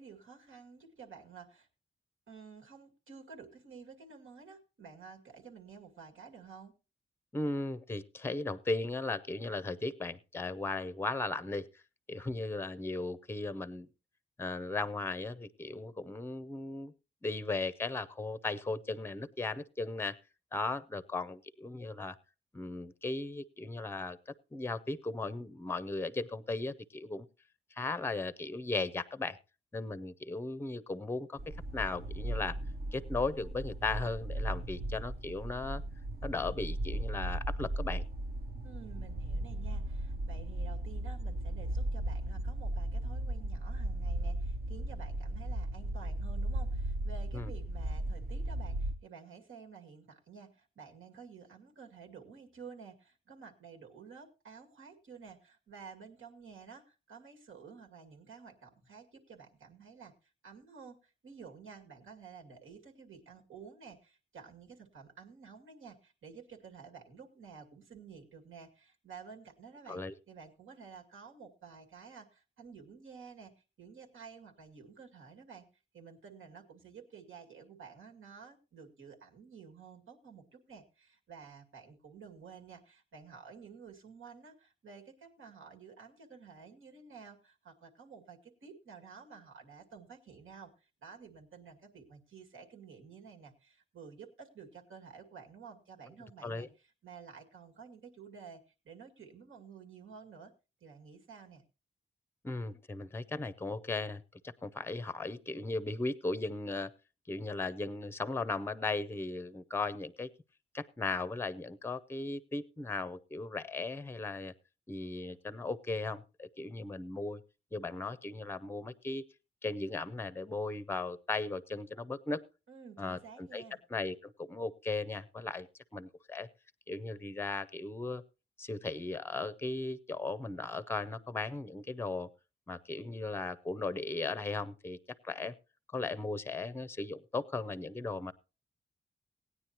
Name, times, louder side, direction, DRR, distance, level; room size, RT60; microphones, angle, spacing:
voice 1, 0.0-1.7 2.3-6.7 38.6-73.5 73.8-75.7 75.9-100.5 100.8-101.6 122.7-123.8, right 6 dB, 90° right, 2 dB, 2.3 m, -52 dB
voice 2, 7.3-11.6 12.1-13.9 14.4-16.9 17.2-20.2 20.5-22.2 22.5-27.3 27.7-29.4 29.7-32.6 32.9-35.8 36.2-38.0 47.3-47.5 69.9-70.2 96.4-96.7 102.4-106.9 107.3-110.3 110.7-114.5 114.9-117.4 117.7-119.2 119.6-122.4 123.0-123.6 123.9-125.7 125.9-126.5 126.9-128.2 128.6-132.3 132.7-135.0 135.2-135.5 135.9-138.3, left 3 dB, 10° left, 16 dB, 0.5 m, -37 dB
sound 1, 31.4-48.9, right 1 dB, 50° right, 0.8 m, -36 dB
18.5 x 9.7 x 2.9 m, 0.30 s
wide cardioid pair, 180°, 20 cm